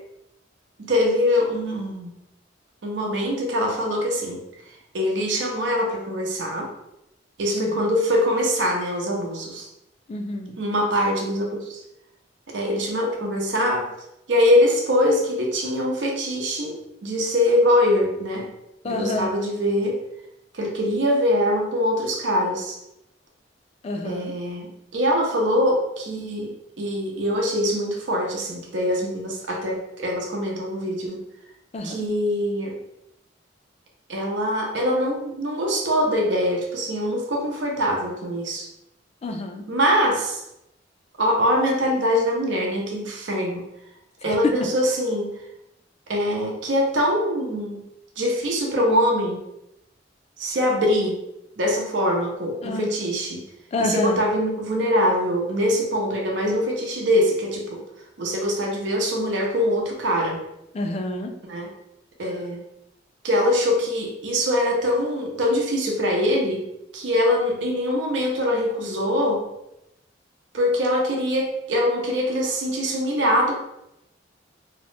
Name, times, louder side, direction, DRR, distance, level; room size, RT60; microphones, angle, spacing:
voice 1, 0.8-2.1 2.8-4.4 4.9-6.7 7.4-9.7 10.6-11.8 12.5-13.9 14.3-18.5 18.8-20.0 20.5-22.8 24.0-31.2 31.8-32.8 34.1-38.7 39.7-40.4 41.2-43.7 44.2-45.3 46.1-47.8 48.2-49.4 50.4-51.2 51.6-53.4 53.8-57.8 58.2-60.4 61.5-61.7 62.2-62.6 63.2-66.7 66.9-69.5 70.5-73.5, equal, 80° right, -1 dB, 0.6 m, -23 dB
voice 2, 7.5-8.0 10.1-10.6 18.8-19.3 23.8-24.3 31.7-32.1 39.2-39.7 44.3-44.6 52.6-52.9 53.7-54.2 60.7-61.3 62.2-62.3, left 2 dB, 35° left, 4 dB, 0.3 m, -28 dB
2.8 x 2.0 x 3.2 m, 0.83 s
head